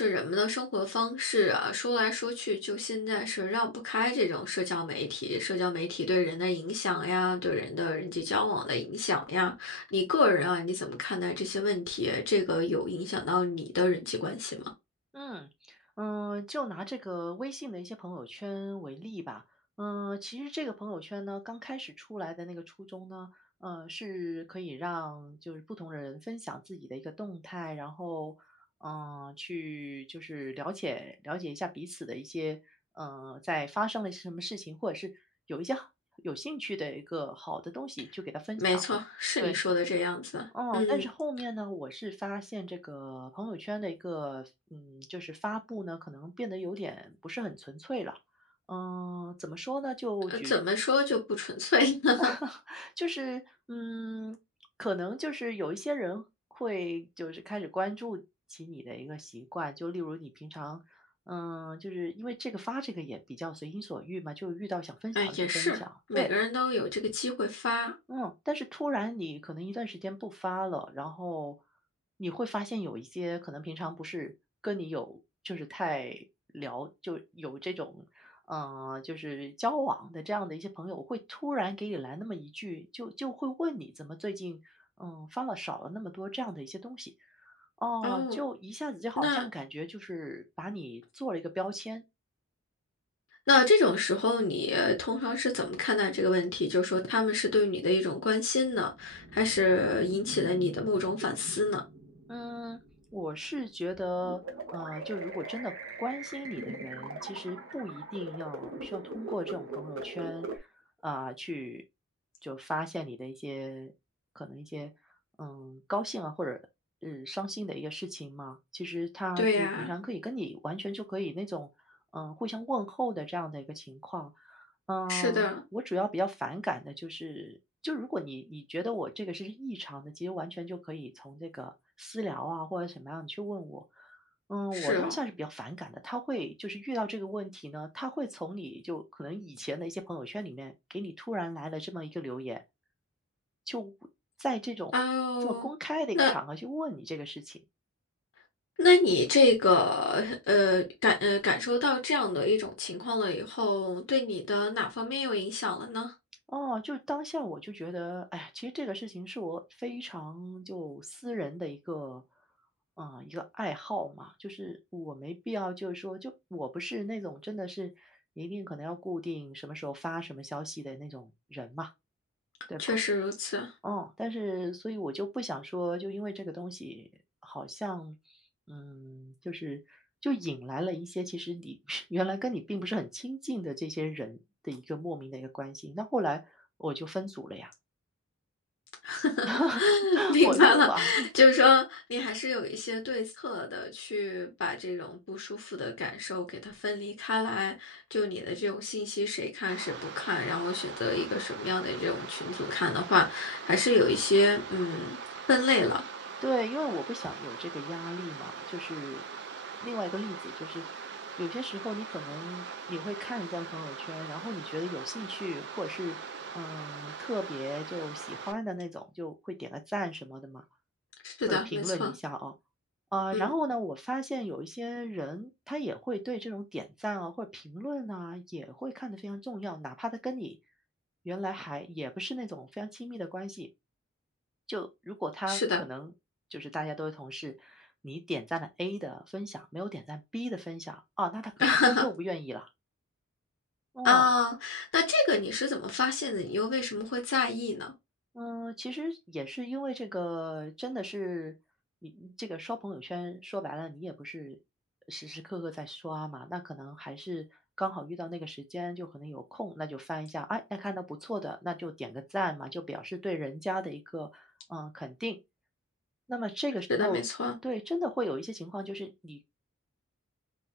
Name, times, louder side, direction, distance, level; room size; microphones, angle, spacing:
voice 1, 0.0-14.6 38.6-41.1 50.3-52.3 65.2-65.8 66.1-67.9 88.0-88.4 89.2-89.4 93.5-101.8 119.4-119.9 125.1-125.6 134.7-135.2 144.9-145.7 146.1-146.3 148.8-156.1 172.8-173.7 189.0-189.5 189.8-205.2 205.5-206.0 221.2-222.1 223.3-223.5 235.5-235.8 241.6-242.1 244.0-247.9 266.9-267.5, left 3 dB, 65° left, 0.6 m, -27 dB
voice 2, 15.1-19.4 19.8-23.3 23.6-28.3 28.8-32.6 32.9-35.1 35.5-35.9 36.2-38.8 39.4-39.6 40.5-48.2 48.7-50.5 52.2-54.4 54.8-56.2 56.5-58.2 58.5-66.3 68.1-71.6 72.2-74.3 74.6-75.2 75.4-76.2 76.5-84.7 85.0-87.1 87.4-87.5 87.8-92.0 102.3-102.8 103.1-104.4 104.7-105.7 106.0-110.7 111.0-111.8 112.4-113.9 114.4-114.9 115.4-116.6 117.0-121.7 122.1-127.6 127.8-131.7 132.0-134.2 134.5-142.6 143.7-143.9 144.4-144.9 145.4-147.6 156.5-162.2 163.0-171.9 172.7-173.0 173.8-177.1 177.4-178.2 178.7-184.4 184.6-187.7 189.5-189.8 190.1-191.3 206.4-209.2 209.8-211.1 211.4-220.6 221.5-222.5 223.1-230.6 231.2-233.7 234.7-236.1 236.5-242.7 243.9-244.3 248.3-251.5 252.0-254.6 255.1-257.4 257.8-265.4 266.3-267.2 267.6-269.4, equal, ahead, 0.5 m, -37 dB
sound 1, 98.6-103.4 103.9-110.6, right 2 dB, 75° right, 0.8 m, -41 dB
sound 2, 199.7-218.5, right 5 dB, 55° right, 0.5 m, -41 dB
3.9 x 2.5 x 2.7 m
head